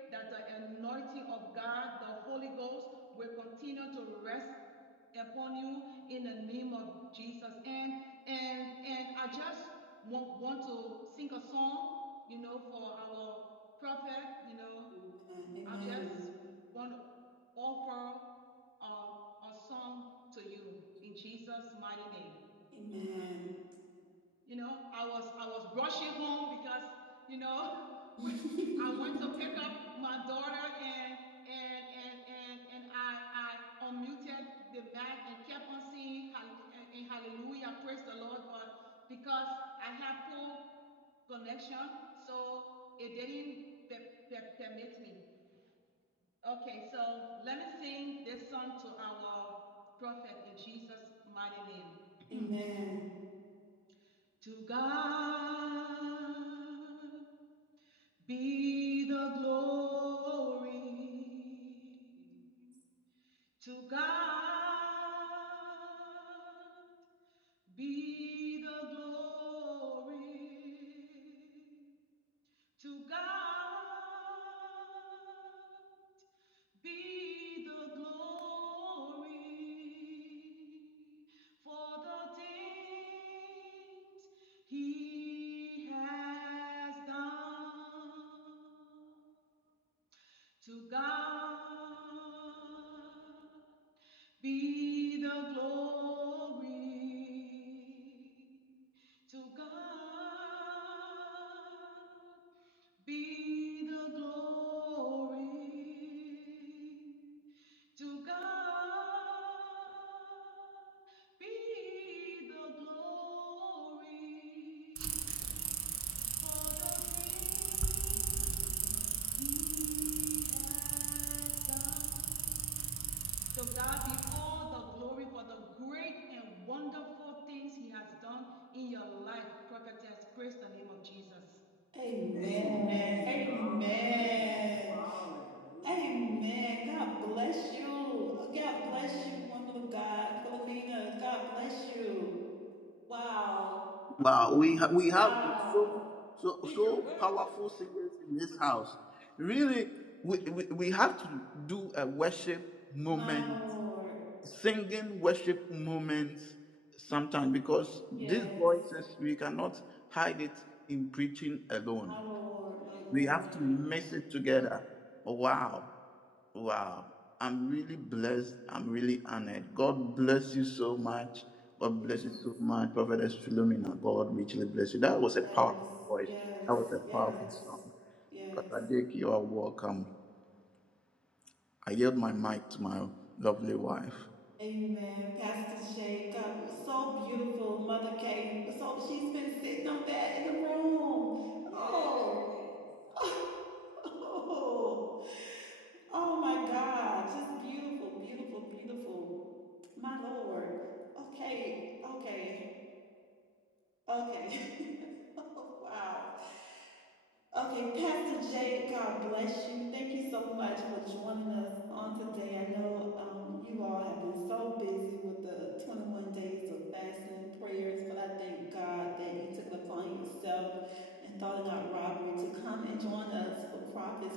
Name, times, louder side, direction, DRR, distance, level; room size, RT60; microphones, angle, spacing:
voice 1, 0.1-2.9 3.1-4.4 5.1-7.9 8.3-9.7 10.0-11.9 12.3-13.4 13.8-14.9 15.6-16.0 16.4-17.0 17.6-18.2 18.8-19.1 19.4-20.0 20.3-22.4 24.5-26.8 27.3-27.9 28.2-28.4 28.8-31.2 31.4-38.7 39.1-39.5 39.8-40.6 41.3-42.6 43.0-43.6 43.9-44.0 44.3-45.2 46.4-49.5 50.0-51.0 51.3-51.9 52.3-52.5 54.4-57.3 57.9-58.0 58.3-62.8 63.6-66.9 67.7-71.9 72.8-76.1 76.8-89.2 90.1-102.4 103.1-115.8 116.1-118.8 119.3-128.5 128.7-131.4 139.0-139.5, right 2 dB, 45° right, 1 dB, 3.0 m, -42 dB
voice 2, 14.9-16.2 22.7-23.6 28.2-29.2 52.3-53.1 62.2-62.3 131.9-135.0 135.8-142.3 143.1-143.8 145.2-145.9 153.1-154.2 158.2-158.7 162.1-163.5 172.0-172.4 175.4-175.8 176.2-176.7 177.1-177.5 178.3-178.7 184.6-192.4 193.1-193.4 194.0-199.4 200.0-200.7 201.2-201.7 202.0-202.6 204.1-205.1 205.4-207.0 207.5-224.3, equal, 25° right, -3 dB, 5.2 m, -37 dB
sound 1, 115.0-124.4, right 8 dB, 80° right, 1.6 m, -36 dB
voice 3, 132.3-136.2 146.6-147.6 162.7-163.9 191.6-192.9, left 1 dB, 30° left, -4 dB, 2.5 m, -45 dB
voice 4, 144.2-145.9 146.4-148.9 149.4-149.9 150.2-152.6 152.9-153.6 154.4-156.5 157.0-159.8 160.1-160.5 160.9-162.2 163.1-164.8 165.2-165.8 166.5-167.0 167.4-171.4 171.8-175.8 176.1-176.3 176.7-177.8 178.7-180.1 181.9-183.1 183.4-184.3, left 1 dB, 5° left, 11 dB, 0.6 m, -33 dB
26.0 x 16.0 x 7.8 m, 2.2 s
head